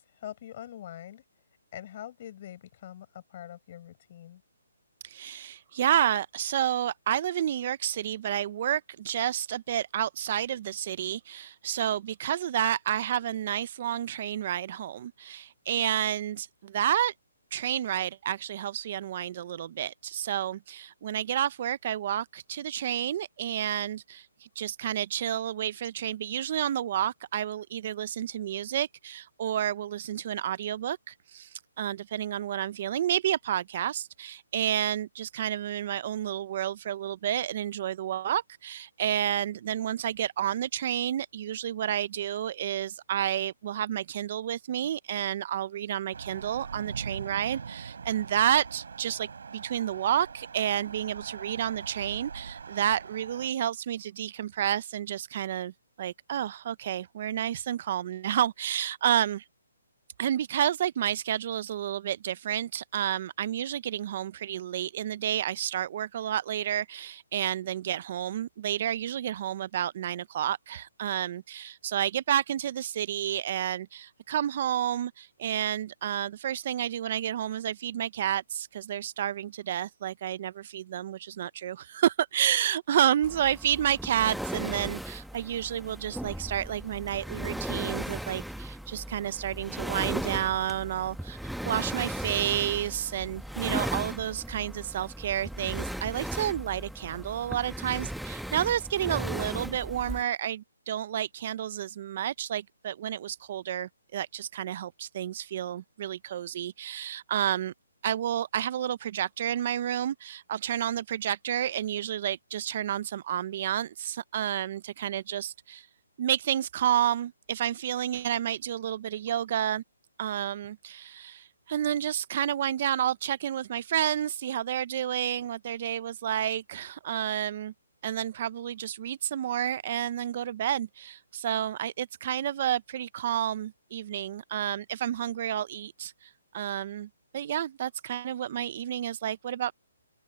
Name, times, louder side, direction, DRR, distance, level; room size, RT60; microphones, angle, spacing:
voice 1, 0.2-1.2 1.7-4.4, left 11 dB, 40° left, 7.3 m, -43 dB
voice 2, 5.0-17.1 17.5-31.5 31.8-55.7 56.0-59.4 60.2-91.4 91.6-107.7 108.0-115.9 116.2-119.8 120.2-127.7 128.0-139.7, right 10 dB, 45° right, 0.6 m, -30 dB
Thunder / Rain, 46.1-53.5, right 5 dB, 70° right, 7.9 m, -42 dB
sound 1, 83.2-100.2, equal, ahead, 1.1 m, -37 dB
open air
hypercardioid pair, 160°, 0 cm